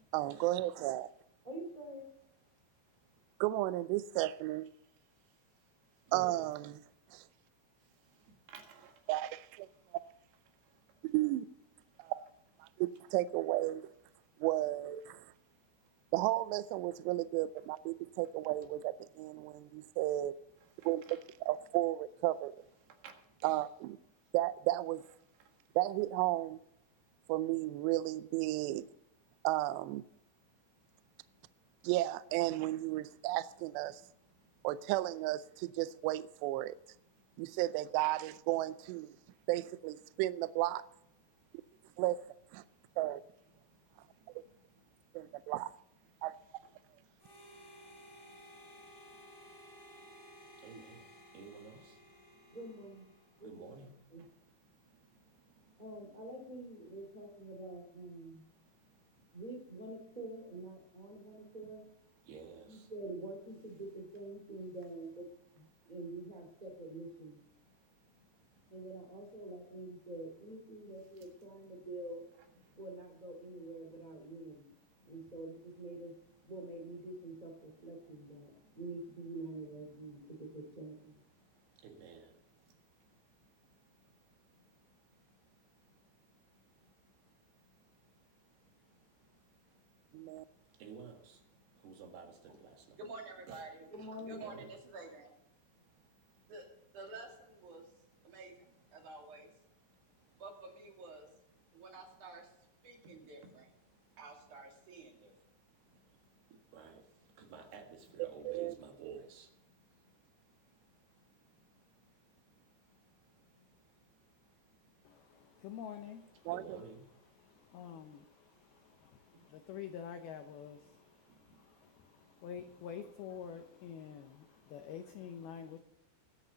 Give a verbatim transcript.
Oh, go ahead, Tad. Good morning, this is Stephanie. Um, the takeaway was the whole lesson was really good, but my biggest takeaway was at the end when you said we're making a full recovery. Um, that that was that hit home for me really big. Um, yeah, and when you were asking us or telling us to just wait for it, you said that God is going to basically spin the block. Listen, so spin the block. I, Amen. Anyone else? Good morning. Good morning. Um, I like when you were talking about um, with one accord and not on one accord. Yes. You said working to get the same thing done, but and we have separate missions. And then I also like when you said anything that you are trying to build will not go anywhere without unity. And so this just made us, well, made me do some self-reflection that we need to be united as we to get this done. Amen. Amen. Anyone else who was on Bible study last night? Good morning, everybody. Good morning. Good morning. This is Adrian. The the lesson was amazing as always, but for me was when I start speaking different, I'll start seeing different. Right, because my atmosphere obeys my voice. Good morning. Good morning. Um, the three that I got was wait, wait for it in the eighteen language.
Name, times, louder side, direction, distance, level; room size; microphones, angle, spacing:
voice 1, 0.1-1.1 3.4-4.7 6.1-6.8 7.1-7.3 9.1-9.7 9.9-10.1 11.0-11.5 12.0-12.2 12.6-13.9 14.4-15.3 16.1-20.3 20.8-22.6 23.4-24.0 24.3-25.0 25.8-26.6 27.3-28.9 29.4-30.0 31.8-34.0 34.6-36.7 37.4-39.2 39.5-40.8 42.0-42.2 42.5-42.6 43.0-43.2 45.1-45.7 46.2-46.3 90.1-90.5 108.2-109.3 116.5-116.8, right 16 dB, 90° right, 2.4 m, -34 dB
voice 2, 1.4-2.1 52.5-53.0 53.4-54.2 55.8-58.4 59.3-61.8 62.6-67.4 68.7-72.2 72.7-74.7 75.0-76.1 76.4-81.2 93.9-94.5, right 2 dB, 15° right, 1.4 m, -46 dB
voice 3, 6.1-6.4 8.5-8.9 21.1-21.2 23.0-23.2 23.4-23.6 50.6-51.0 51.3-51.8 53.4-54.0 62.3-62.8 81.8-82.3 90.8-91.4 91.8-92.7 93.5-93.6 94.3-94.7 103.4-103.5 106.7-107.0 107.4-109.5 116.5-117.1, right 5 dB, 65° right, 3.5 m, -50 dB
Harmonica, 47.2-53.6, equal, 10° left, 1.7 m, -56 dB
voice 4, 93.0-93.9 94.3-95.3 96.5-96.6 96.9-97.9 98.2-99.5 100.4-101.3 101.7-102.5 102.8-103.7 104.2-105.3, right 3 dB, 45° right, 3.6 m, -50 dB
voice 5, 115.0-125.8, left 8 dB, 85° left, 2.2 m, -48 dB
21.5 x 8.5 x 4.0 m
omnidirectional pair, 5.6 m